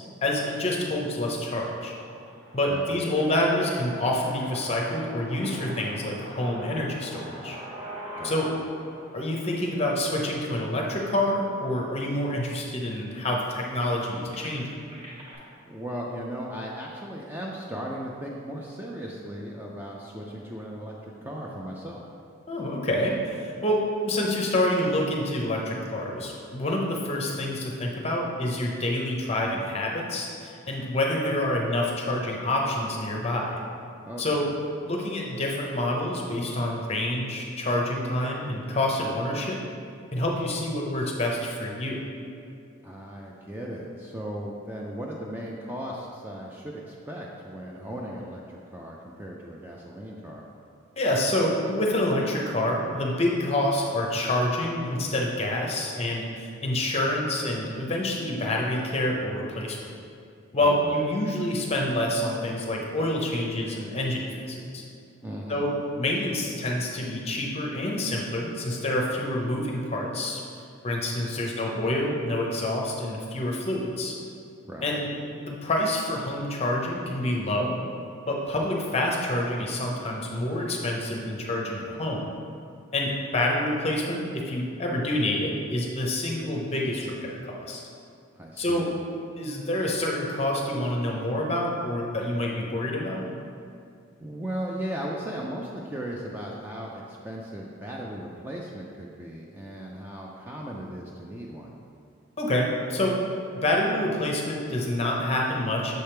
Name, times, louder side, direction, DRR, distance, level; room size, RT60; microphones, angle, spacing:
voice 1, 0.2-1.9 2.5-7.6 8.2-8.5 9.1-14.7 22.5-33.6 34.2-34.5 34.8-39.6 40.1-42.0 51.0-60.0 60.5-64.8 65.5-70.4 70.8-74.2 74.8-75.1 75.4-77.8 78.3-82.3 82.9-87.8 88.6-88.9 89.4-93.2 102.4-103.2 103.5-106.0, left 1 dB, 30° left, -1 dB, 0.7 m, -27 dB
sound 1, 1.9-11.9 12.5-12.6 12.9-15.4, right 1 dB, 25° right, 1.4 m, -43 dB
voice 2, 2.7-3.3 8.2-8.5 15.6-22.0 34.0-34.5 42.8-50.4 60.6-61.1 65.2-65.7 74.6-75.0 88.4-89.0 94.2-101.7, equal, 10° right, -3 dB, 0.3 m, -37 dB
6.4 x 3.4 x 4.4 m, 2.5 s
head